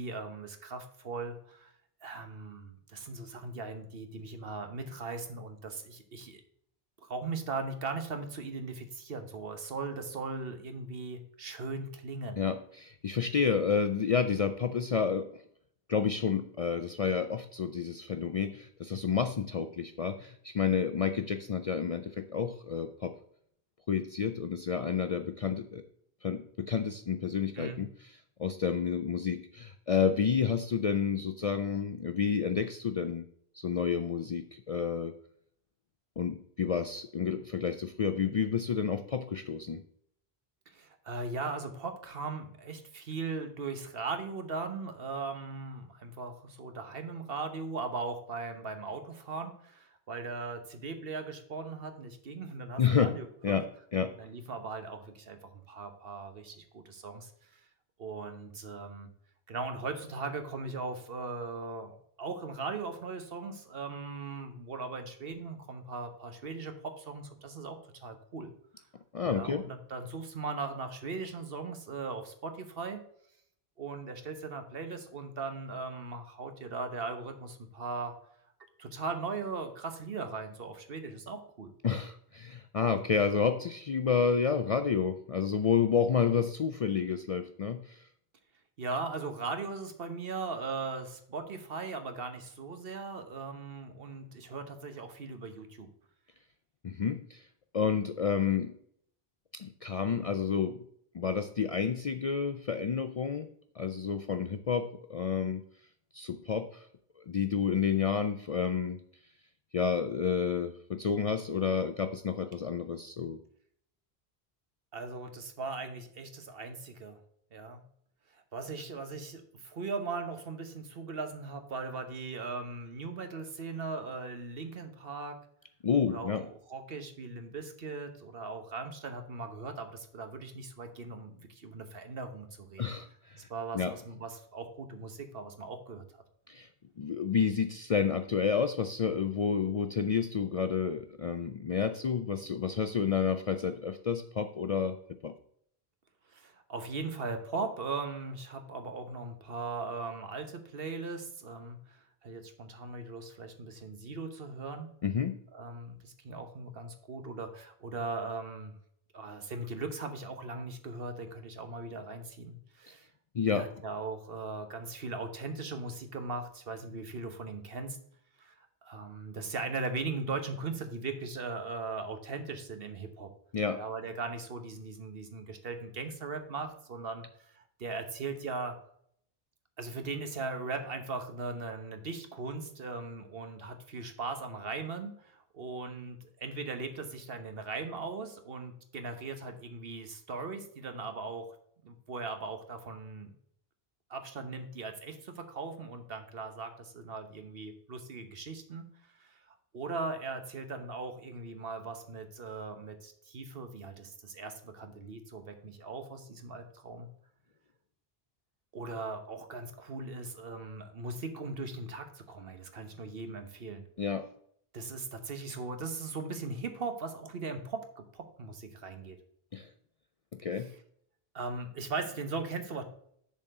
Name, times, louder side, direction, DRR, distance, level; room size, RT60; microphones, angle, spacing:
voice 1, 0.0-1.7 2.0-6.4 7.0-12.4 27.6-27.8 40.7-53.6 54.2-55.4 55.7-57.6 58.0-59.1 59.5-68.5 69.3-73.0 73.8-78.1 78.8-81.7 88.8-95.9 114.9-117.2 117.5-117.8 118.3-125.4 126.1-132.9 133.3-136.2 146.3-154.9 155.5-158.8 159.1-163.1 163.5-168.0 168.4-173.3 173.8-178.7 179.8-191.6 191.8-193.3 194.1-198.9 199.1-207.1 208.7-213.8 214.7-219.2 220.6-220.7 221.3-222.8, right 4 dB, 65° right, 7 dB, 1.3 m, -39 dB
voice 2, 12.4-15.3 15.9-23.1 23.9-25.8 26.2-28.1 28.4-33.3 33.5-35.1 36.2-39.8 52.8-53.2 53.4-54.1 69.1-69.6 81.8-88.1 96.8-97.4 97.7-98.8 99.6-100.8 101.1-103.5 103.8-105.6 106.1-106.9 107.3-109.0 109.7-113.4 125.8-126.5 132.8-133.4 133.7-133.9 136.5-136.7 137.0-145.0 145.2-145.3 155.0-155.4 163.3-163.7 173.5-173.8 214.0-214.3 219.5-219.7 220.3-220.7, left 6 dB, 50° left, 8 dB, 0.4 m, -30 dB
7.0 x 4.3 x 6.5 m, 0.66 s
omnidirectional pair, 1.0 m